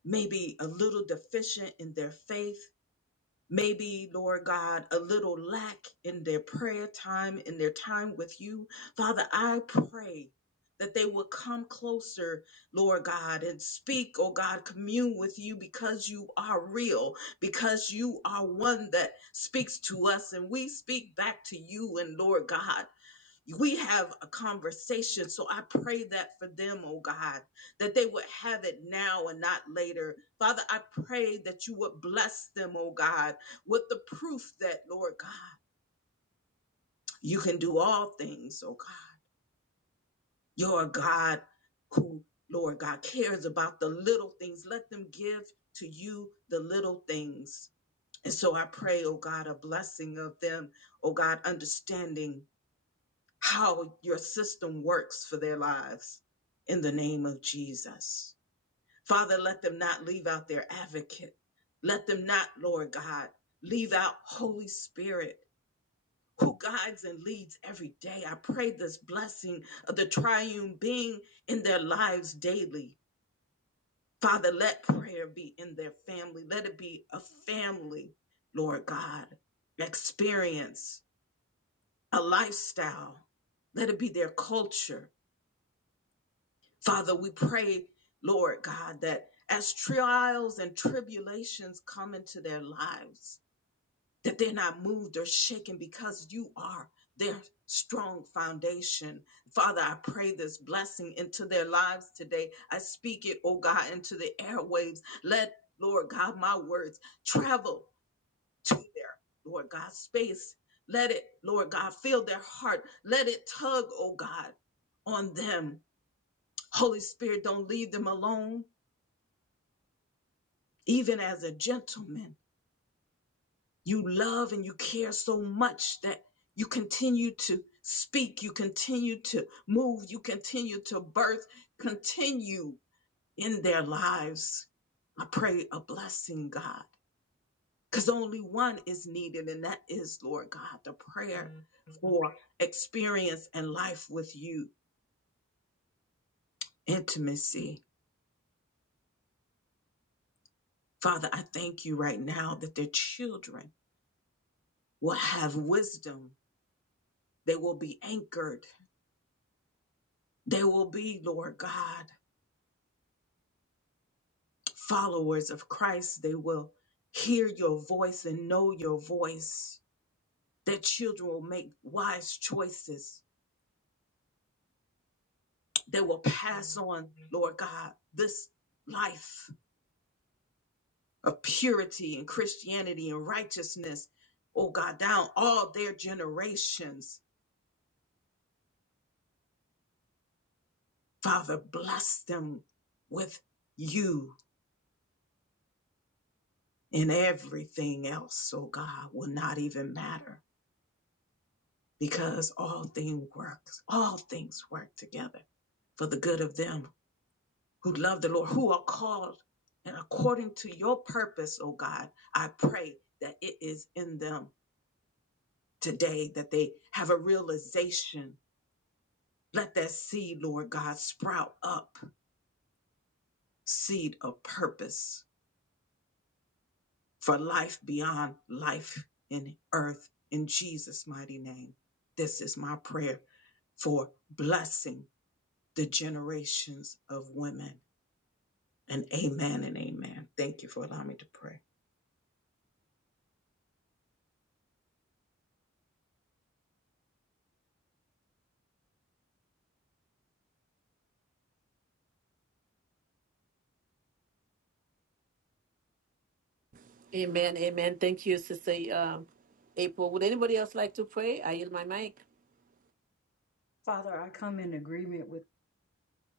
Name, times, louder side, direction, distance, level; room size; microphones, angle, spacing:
voice 1, 0.0-2.6 3.5-5.8 6.0-10.3 10.8-12.4 12.7-23.2 23.5-30.1 30.4-35.5 37.1-39.1 40.6-41.5 41.9-42.2 42.5-45.5 45.7-47.7 48.2-50.7 51.0-52.4 53.4-56.2 56.7-58.3 59.1-61.3 61.8-63.3 63.6-65.3 66.4-71.2 71.5-72.9 74.2-78.1 78.5-79.3 79.8-81.0 82.1-83.2 83.7-85.1 86.8-87.8 88.2-93.3 94.2-96.9 97.2-99.2 99.5-107.8 108.6-109.1 109.4-110.5 110.9-114.5 115.1-115.8 116.7-118.6 120.9-122.3 123.9-126.2 126.6-132.8 133.4-134.6 135.2-136.8 137.9-141.6 141.9-144.7 146.9-147.8 151.0-153.6 155.0-156.3 157.5-158.7 160.5-162.0 164.8-166.7 167.1-169.8 170.7-173.2 175.9-178.5 178.9-179.5 181.2-184.0 184.5-187.2 191.2-192.6 193.1-193.4 193.8-194.3 196.9-200.4 202.0-205.3 206.0-206.9 207.8-209.4 209.8-212.9 213.2-214.5 215.8-218.3 219.5-222.1 223.7-225.2 227.2-229.0 229.3-230.0 230.3-231.7 232.2-233.2 233.8-234.1 234.4-235.0 235.8-237.7 238.9-241.6, left 2 dB, 70° left, 0.9 m, -32 dB
voice 2, 257.1-259.3 259.8-262.1, right 6 dB, 40° right, 0.4 m, -31 dB
voice 3, 263.9-265.4, left 2 dB, 50° left, 0.4 m, -36 dB
4.2 x 2.3 x 2.4 m
head